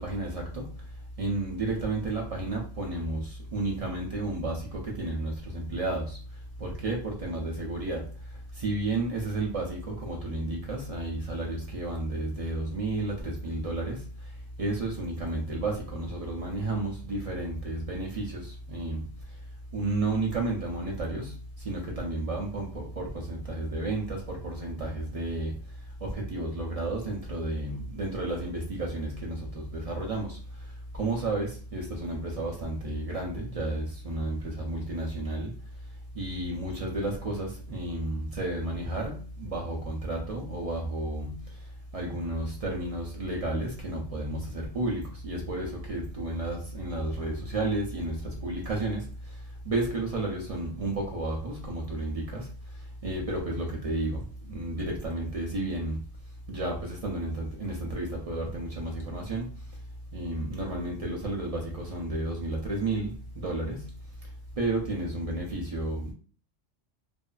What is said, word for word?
página exacto. En, directamente en la página ponemos únicamente un básico que tienen nuestros empleados. ¿Por qué? Por temas de seguridad. Si bien ese es el básico, como tú lo indicas, hay salarios que van desde dos mil a tres mil dólares. Eso es únicamente el básico. Nosotros manejamos diferentes beneficios, eh, no únicamente monetarios, sino que también van por, por porcentajes de ventas, por porcentajes de objetivos logrados dentro de, dentro de las investigaciones que nosotros desarrollamos. Como sabes, esta es una empresa bastante grande, ya es una empresa multinacional y muchas de las cosas eh, se deben manejar bajo contrato o bajo algunos términos legales que no podemos hacer públicos, y es por eso que tú en las, en las redes sociales y en nuestras publicaciones ves que los salarios son un poco bajos, como tú lo indicas, eh, pero pues lo que te digo, directamente, si bien ya pues estando en esta, en esta entrevista puedo darte mucha más información, eh, normalmente los salarios básicos son de dos mil a tres mil dólares, pero tienes un beneficio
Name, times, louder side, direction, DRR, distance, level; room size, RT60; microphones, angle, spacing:
voice 1, 0.0-56.0 56.5-59.8 60.1-66.1, right 2 dB, 65° right, -1 dB, 0.3 m, -32 dB
2.6 x 2.4 x 2.2 m, 0.41 s
omnidirectional pair, 1.3 m